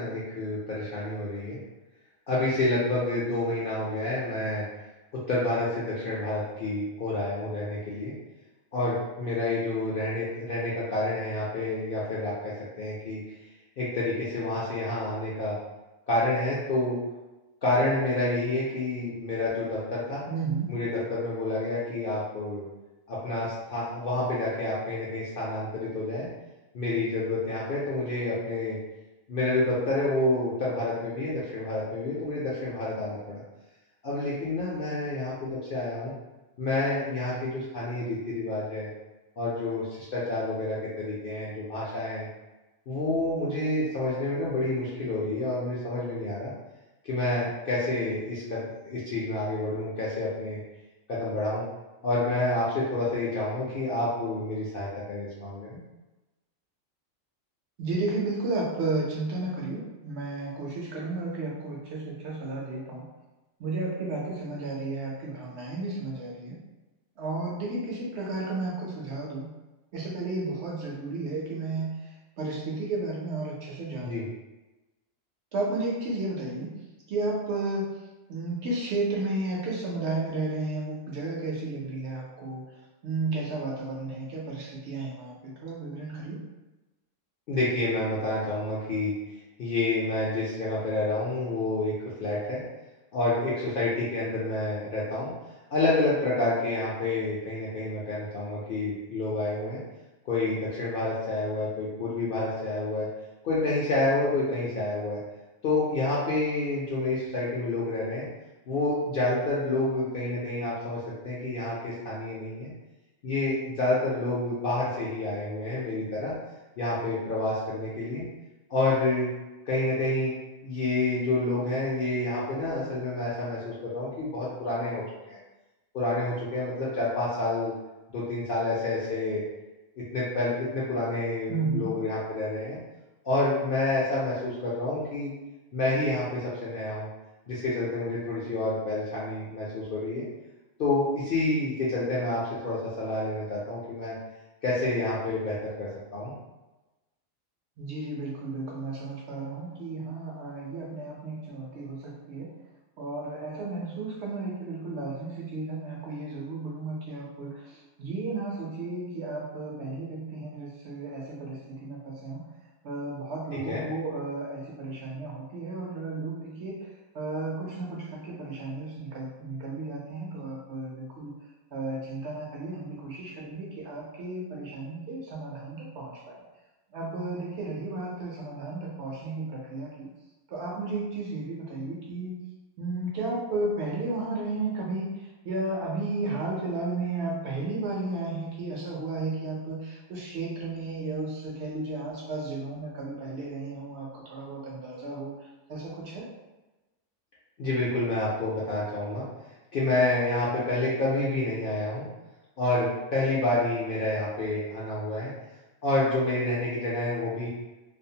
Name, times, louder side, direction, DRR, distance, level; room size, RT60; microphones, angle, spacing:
voice 1, 0.0-1.6 2.3-4.6 5.1-8.1 8.7-13.2 13.8-15.6 16.1-17.0 17.6-20.2 20.7-22.6 23.1-26.3 26.7-28.8 29.3-33.4 34.0-36.1 36.6-38.9 39.4-42.3 42.9-46.5 47.0-50.6 51.1-51.6 52.0-55.8 74.0-74.2 87.5-89.1 89.6-92.6 93.1-95.3 95.7-99.8 100.3-103.1 103.4-105.2 105.6-108.3 108.7-111.0 111.2-112.7 113.2-116.3 116.8-118.2 118.7-119.3 119.7-120.3 120.6-125.0 125.3-125.4 125.9-127.7 128.1-129.4 130.0-132.8 133.2-135.3 135.7-137.1 137.5-140.2 140.8-144.2 144.6-146.3 163.7-163.8 197.6-199.2 199.7-202.1 202.6-205.3 205.8-207.5, left 2 dB, 60° left, -7 dB, 0.6 m, -28 dB
voice 2, 20.3-20.7 57.8-63.1 63.6-66.6 67.2-69.5 69.9-74.1 75.5-76.7 77.1-82.7 83.0-86.4 131.5-131.9 147.8-152.5 153.0-162.4 162.8-166.9 167.1-171.3 171.7-176.4 176.9-180.1 180.5-182.4 182.8-196.3, right 3 dB, 65° right, -3 dB, 0.8 m, -33 dB
2.5 x 2.0 x 2.7 m, 1.1 s
omnidirectional pair, 1.4 m